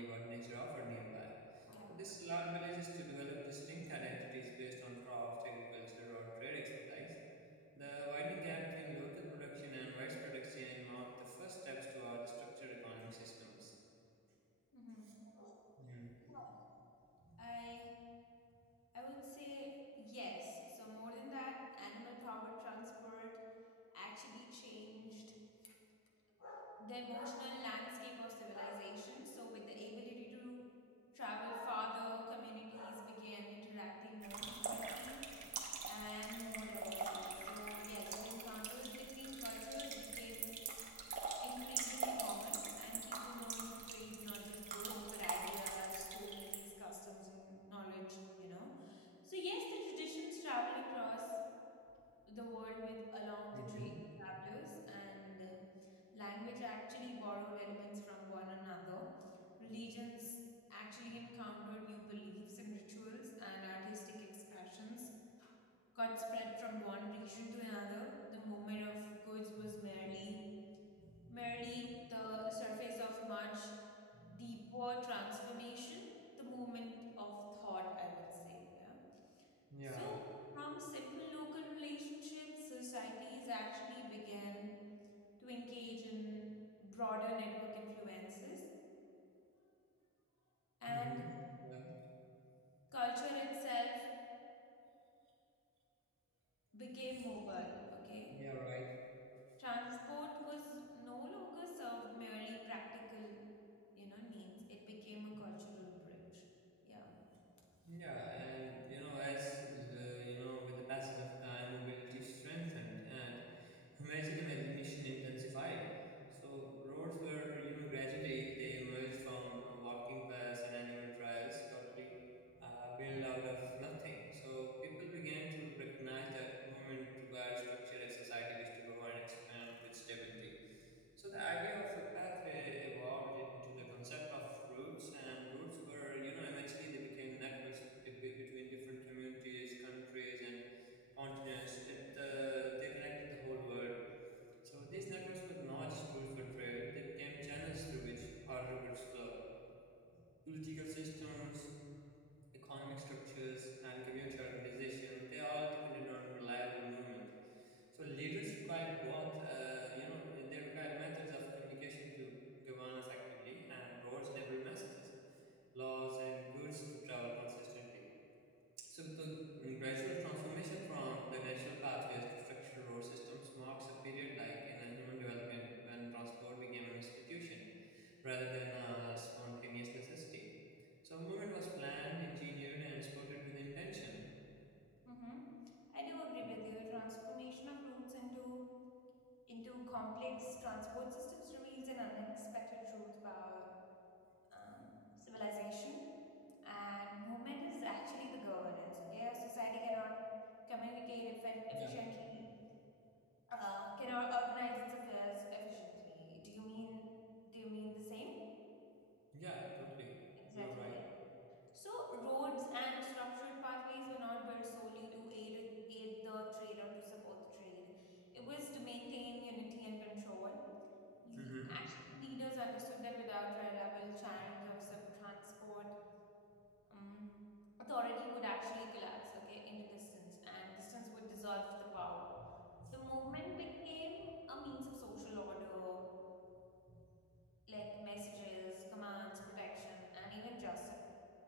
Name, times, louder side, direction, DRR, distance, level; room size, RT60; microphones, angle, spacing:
voice 1, 0.0-7.2 7.7-13.7 15.0-15.3 15.8-16.1 17.2-17.4 53.5-54.0 71.0-71.3 74.2-74.4 79.7-80.1 90.9-91.3 91.6-91.9 98.3-98.9 105.3-105.4 107.8-115.9 116.3-122.1 122.5-144.0 144.6-149.4 150.1-151.7 152.6-165.4 165.7-168.0 168.8-180.5 181.0-184.2 201.7-201.9 209.3-210.2 210.5-211.0 221.3-221.7 224.8-225.0 225.8-225.9 232.8-232.9, right 2 dB, 70° right, -5 dB, 1.1 m, -47 dB
voice 2, 1.7-2.0 14.7-15.1 15.3-15.6 16.2-16.5 17.4-17.9 18.9-19.7 20.0-23.4 23.9-25.3 25.6-25.7 26.4-30.6 31.1-35.2 35.9-40.5 41.4-51.3 52.2-55.6 56.1-59.1 59.6-60.3 60.7-65.1 65.4-65.5 65.9-70.5 71.3-73.7 74.3-79.0 79.9-80.2 80.5-84.8 85.4-86.5 86.8-88.6 90.8-91.2 92.9-94.1 96.7-98.3 99.6-103.4 104.0-106.4 106.8-107.2 185.0-185.4 185.9-188.6 189.5-193.7 194.5-196.0 196.6-200.2 200.7-202.4 203.5-207.1 207.4-208.4 210.4-211.1 211.7-220.6 221.2-225.9 226.9-227.3 227.8-231.7 231.9-232.3 232.9-236.0 237.7-240.9, left 1 dB, 90° left, -1 dB, 1.4 m, -47 dB
sound 1, 34.2-46.5, right 5 dB, 35° right, 0.8 m, -45 dB
8.1 x 7.8 x 4.4 m, 2.8 s
head